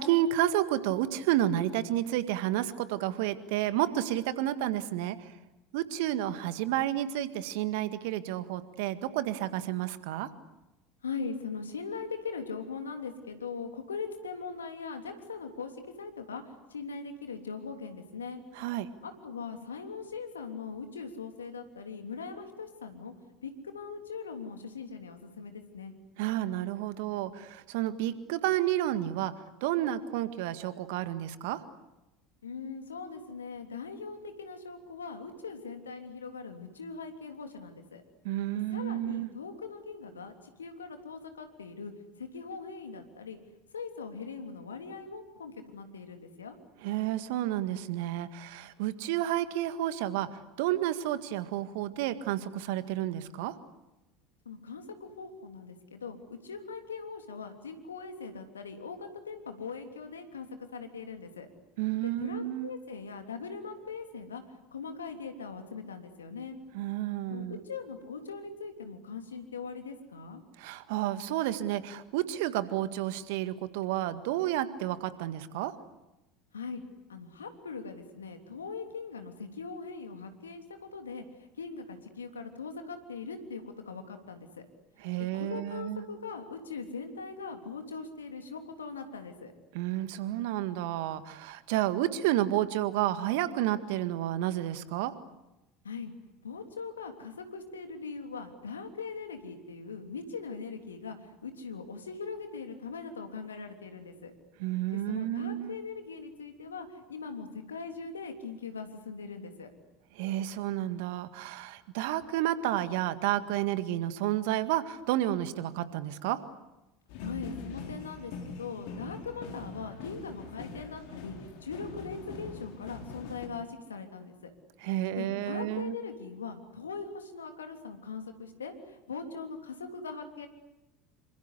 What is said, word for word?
近家族と宇宙の成り立ちについて話すことが増えて、もっと知りたくなったんですね。宇宙の始まりについて信頼できる情報ってどこで探せますか？はい、その信頼できる情報なんですけど、国立天文台や ジャクサ の公式サイトが信頼できる情報源ですね。はい。あとはサイモン・シンさんの宇宙創生だったり、村山仁さんのビッグバン宇宙論も初心者にはおすすめですね。ああ、なるほど。そのビッグバン理論にはどんな根拠や証拠があるんですか？うーん、そうですね。代表的な証拠は宇宙全体に広がる宇宙背景放射なんです。うーでさらにん。遠くの銀河が地球から遠ざかっている赤方変異だったり、水素ヘリウムの割合も根拠となっているんですよ。へえ、そうなんですね。宇宙背景放射はどんな装置や方法で観測されてるんですか？その観測方法なんですけど、宇宙背景放射は人工衛星だったり大型電波望遠鏡で観測されているんです。うーでプランクん。トン衛星やダブルマップ衛星が細かいデータを集めたんですよね。うーん。宇宙の膨張についても関心っておありですか？ああ、そうですね。宇宙が膨張していることはどうやって分かったんですか？はい、あのハッブルがですね、遠い銀河の赤方変異を発見したことで、銀河が地球から遠ざかっているっていうことが分かったんです。へで、この観え。測が宇宙全体が膨張している証拠となったんです。うん、そうなんだ。じゃあ宇宙の膨張が速くなっているのはなぜですか？はい、膨張が加速している理由はダークエネルギーっていう未知のエネルギーが宇宙を押し広げているためだと考えられているんです。うーで、そのダークエん。ネルギーについては今も世界中で研究が進んでいるんです。へえ、そうなんだ。ダークマターやダークエネルギーの存在はどのようにして分かったんですか？はい、その点なんですけど、ダークマターは銀河の回転だったり重力レンズ現象から存在が指揮されたんです。へで、ダークエネえ。ルギーは遠い星の明るさを観測して膨張の加速が発見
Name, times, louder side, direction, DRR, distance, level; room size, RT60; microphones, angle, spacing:
voice 1, 0.0-5.3 5.7-10.3 18.6-18.9 26.2-29.3 29.6-31.6 38.2-39.3 46.8-50.3 50.6-53.5 61.8-62.7 66.7-67.6 70.6-75.7 85.0-86.0 89.7-95.1 104.6-105.7 110.2-116.4 124.8-125.9, right 13 dB, 65° right, 12 dB, 1.8 m, -31 dB
voice 2, 11.0-16.4 16.7-18.4 19.0-23.1 23.4-25.9 32.4-38.0 38.5-40.3 40.6-43.4 43.7-46.5 54.4-61.5 62.0-64.4 64.7-66.6 67.3-70.4 76.5-76.8 77.1-84.6 85.3-89.5 95.8-96.1 96.4-104.3 104.9-109.7 117.2-124.5 125.2-130.5, left 5 dB, 85° left, 6 dB, 3.2 m, -41 dB
sound 1, 117.1-123.5, left 4 dB, 65° left, 5.0 m, -43 dB
27.5 x 25.5 x 8.3 m, 0.94 s
figure-of-eight pair, 70°, 0 cm